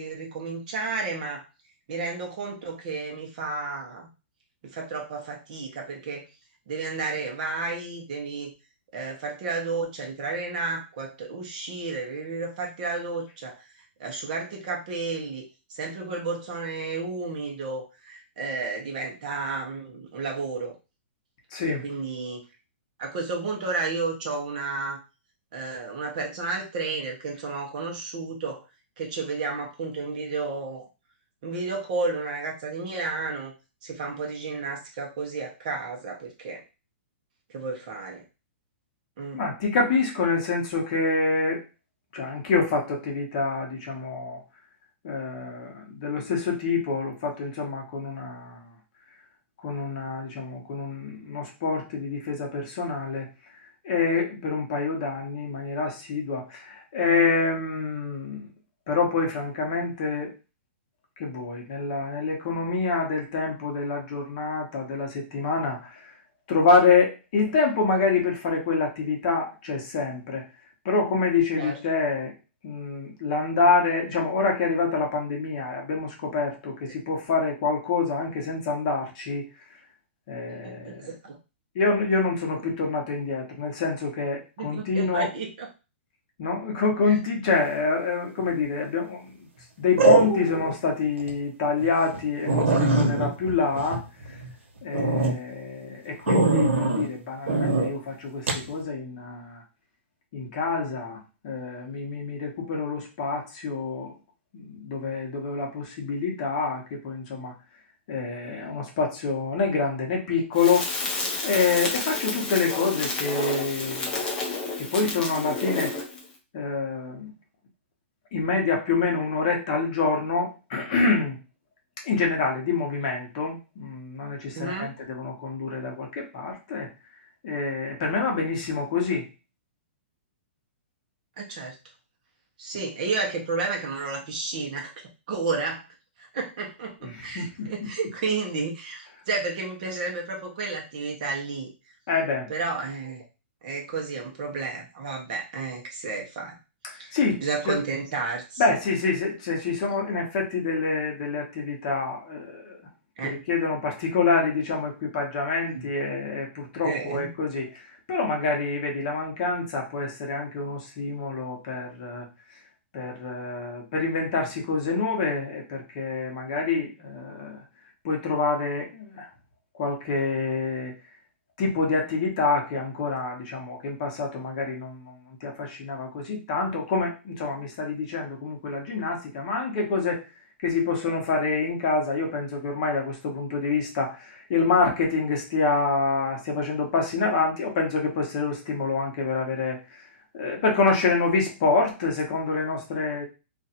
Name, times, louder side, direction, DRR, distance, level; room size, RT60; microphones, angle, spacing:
voice 1, 0.0-1.4 1.9-4.1 4.6-6.2 6.7-8.5 8.9-13.6 14.0-15.4 15.7-20.7 21.8-22.4 23.0-25.0 25.5-28.6 29.0-30.9 31.4-33.5 33.8-36.6 37.5-38.2 39.2-39.4 54.1-54.2 71.6-71.8 80.6-81.4 84.6-85.7 124.5-124.9 131.4-131.7 132.6-134.9 135.3-135.8 136.3-141.7 142.5-143.2 143.6-146.6 146.9-147.1 147.4-148.6 153.2-153.4 155.7-155.9 156.8-157.3, right 4 dB, 40° right, 0 dB, 0.9 m, -31 dB
voice 2, 21.5-21.8 39.3-41.6 42.1-44.4 45.0-48.7 49.6-53.3 53.8-58.5 58.9-60.3 61.2-66.1 66.5-70.4 70.8-72.3 72.6-79.5 80.3-81.0 81.7-85.3 86.4-89.5 89.8-94.4 94.8-99.6 100.3-104.1 104.5-107.5 108.1-111.1 111.4-114.2 114.8-115.9 116.5-117.3 118.3-121.4 122.0-126.9 127.4-129.2 137.0-137.9 142.1-142.5 146.8-147.8 148.6-152.8 153.2-162.3 162.9-167.6 168.0-169.3 169.7-170.9 171.6-180.2 180.6-190.1 190.3-193.2, left 4 dB, 35° left, 1 dB, 1.0 m, -26 dB
sound 1, 88.4-88.8 90.0-90.7 91.2-91.3 91.8-91.9 92.1-92.2 92.5-94.5 94.9-95.4 96.3-97.1 97.5-97.9 98.5-98.7, right 3 dB, 85° right, 1.0 m, -22 dB
Crackle, 110.5-116.2, left 3 dB, 10° left, 0.5 m, -30 dB
2.5 x 2.5 x 4.1 m, 0.30 s
hypercardioid pair, 170°, 7 cm